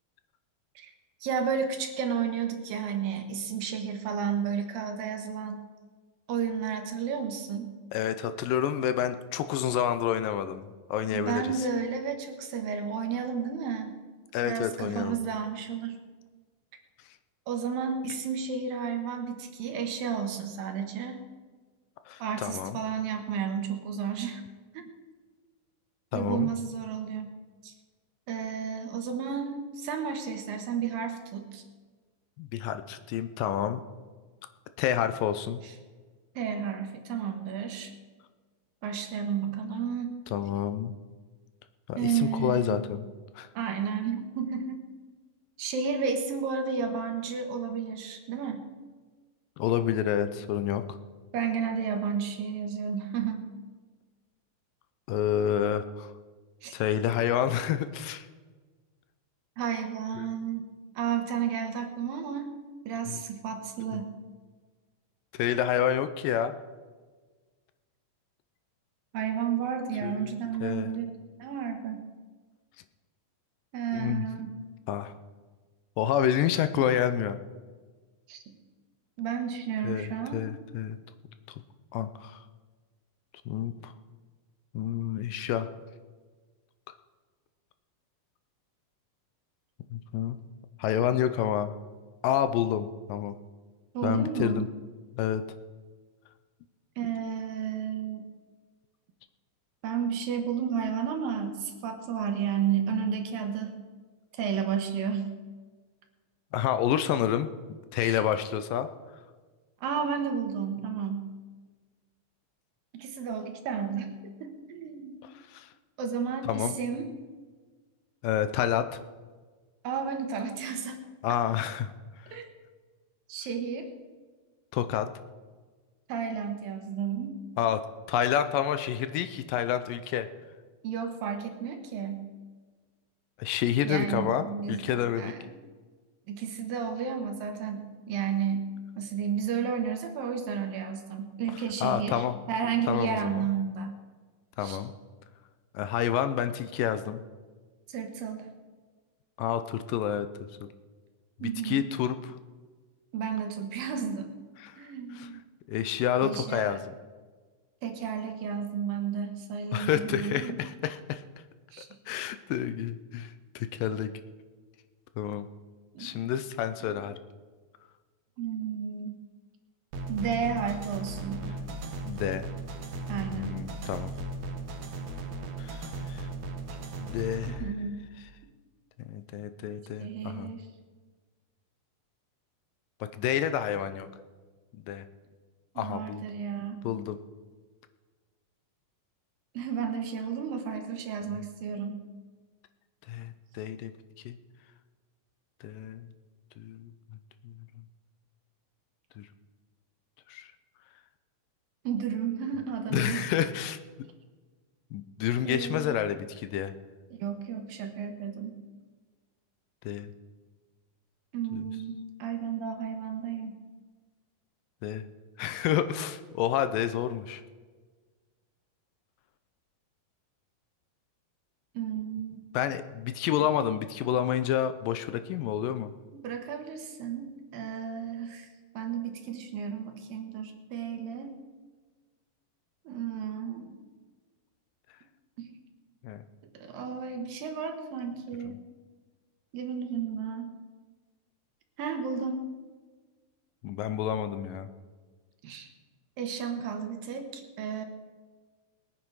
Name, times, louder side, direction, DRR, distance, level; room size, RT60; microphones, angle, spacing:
voice 1, 1.2-5.6 6.3-7.7 11.1-14.0 14.4-16.0 17.5-21.2 22.2-24.4 24.7-24.8 26.1-27.3 27.6-27.7 28.3-31.6 35.6-35.7 36.4-37.9 38.8-40.2 42.0-42.8 43.5-44.8 45.6-48.7 51.3-53.5 56.6-56.7 59.6-60.7 61.0-62.5 62.9-64.1 69.1-72.0 73.7-74.5 78.3-78.6 79.2-80.5 93.9-94.6 97.0-98.3 99.8-103.8 104.3-105.3 108.0-108.2 109.8-111.3 112.9-114.1 114.4-115.2 116.0-117.1 119.8-121.0 122.3-122.4 123.3-123.9 126.1-127.4 130.8-132.3 133.8-134.9 135.2-135.5 136.3-138.7 139.0-144.0 144.6-144.8 147.9-148.5 151.4-151.9 153.1-154.3 154.8-155.4 156.2-156.8 157.8-160.6 161.7-162.0 165.9-166.2 166.8-166.9 168.4-169.2 170.1-171.5 173.1-173.6 177.6-178.0 180.0-180.7 185.8-186.8 189.5-192.0 201.8-203.3 205.4-206.0 207.1-208.6 211.3-213.6 221.7-222.4 226.1-228.5 228.7-231.4 232.9-233.8 235.4-235.5 236.5-238.6 239.5-240.5 241.8-242.5 245.4-245.7 246.2-247.9, right 7 dB, 80° right, 5 dB, 3.0 m, -32 dB
voice 2, 7.9-11.7 14.3-15.2 22.1-22.8 26.1-26.5 32.4-33.8 34.8-35.6 40.3-40.9 41.9-43.0 43.4-43.5 49.6-50.8 55.1-56.1 56.7-58.3 60.2-60.3 63.1-63.2 65.4-66.5 70.0-70.9 73.9-74.3 74.9-75.1 76.0-77.4 79.8-81.0 81.9-82.4 83.5-83.9 84.7-85.7 89.9-90.4 90.8-91.7 92.2-93.3 94.0-94.7 95.2-95.4 106.5-107.5 107.9-108.9 115.5-115.7 116.4-116.8 118.2-119.0 121.2-121.9 124.7-125.1 127.6-127.8 128.1-130.3 133.4-135.3 141.8-142.3 142.9-143.4 144.6-144.9 145.7-147.2 149.4-150.3 151.4-152.3 154.6-154.8 155.1-155.3 155.7-156.8 159.7-161.2 162.1-164.1 165.2-165.5 166.0-167.1 172.0-172.5 173.3-174.1 175.6-176.3 177.0-177.6 179.0-180.5 183.1-184.1 184.9-185.0 185.8-186.2 186.8-187.2 193.1-193.9 194.3-194.4 195.6-196.1 196.6-196.9 197.4-197.5 199.2-199.3 200.3-200.5 202.9-203.8 204.9-206.7 209.9-210.1 211.5-211.6 214.8-215.0 215.4-217.4 222.5-225.9 236.0-236.2 238.5-238.6 243.6-244.7, left 10 dB, 80° left, 11 dB, 2.2 m, -29 dB
sound 1, 169.9-177.6, right 2 dB, 60° right, 2.2 m, -37 dB
21.0 x 9.3 x 4.7 m, 1.4 s
omnidirectional pair, 4.1 m